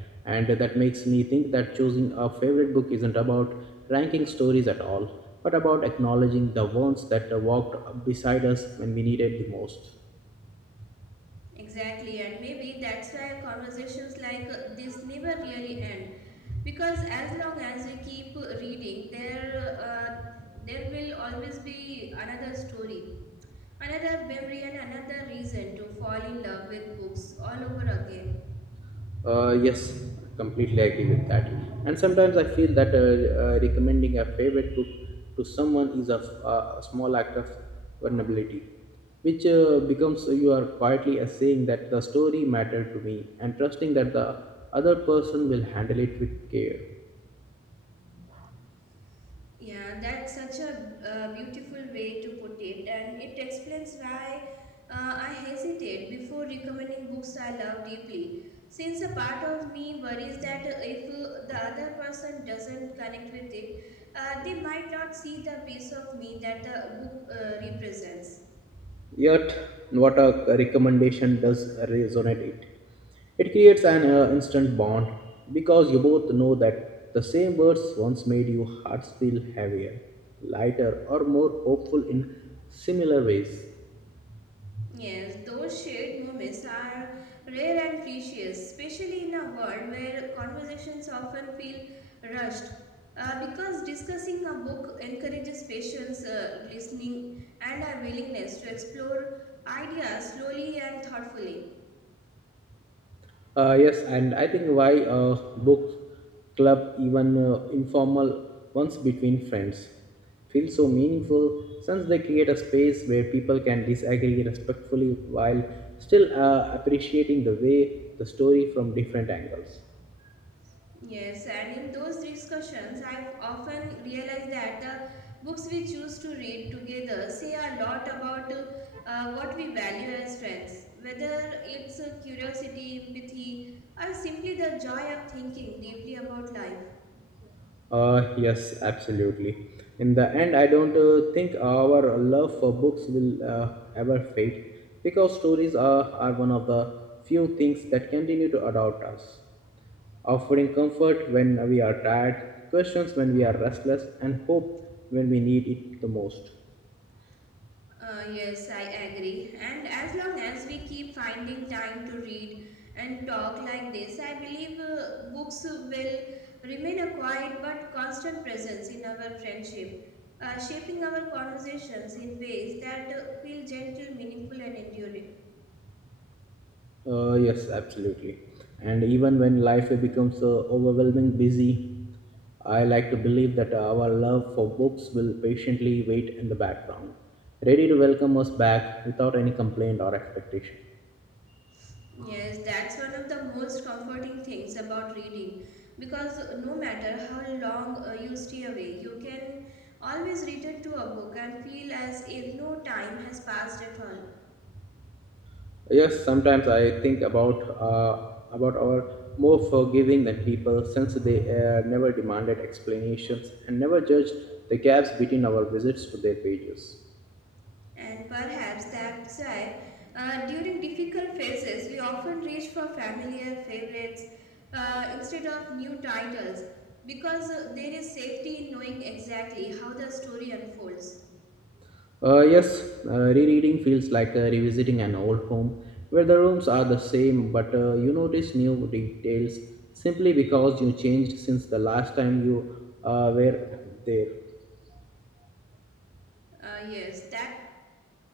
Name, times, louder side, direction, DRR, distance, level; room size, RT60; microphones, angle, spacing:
voice 1, 0.2-3.5 3.9-5.1 5.4-9.8 16.5-16.6 29.2-35.0 35.4-37.4 38.0-38.6 39.2-44.4 44.7-46.8 69.2-72.5 73.4-75.1 75.5-76.8 77.1-79.9 80.4-82.2 82.7-83.6 84.8-84.9 103.6-105.9 106.6-108.4 108.7-109.9 110.5-111.5 111.9-115.7 116.1-117.9 118.2-119.8 137.9-139.6 140.0-144.6 145.0-146.9 147.3-149.4 150.2-152.4 152.7-154.7 155.1-156.4 177.1-178.3 178.8-181.8 182.6-187.1 187.6-190.2 190.5-190.7 192.2-192.3 205.9-208.2 208.5-209.0 209.4-214.3 214.7-216.9 232.2-235.8 236.1-239.6 240.0-242.6 243.0-243.7 244.1-244.3, right 2 dB, 25° right, 8 dB, 0.8 m, -23 dB
voice 2, 11.5-23.0 23.8-28.4 47.7-48.7 49.6-54.6 54.9-58.3 58.7-68.2 84.9-92.7 93.2-99.4 99.7-101.6 121.0-133.7 134.0-136.8 158.0-169.9 170.4-175.3 191.8-204.2 218.0-226.7 227.0-231.2 246.6-247.5, right 2 dB, 50° right, 1 dB, 4.0 m, -35 dB
23.0 x 21.5 x 7.3 m, 1.3 s
head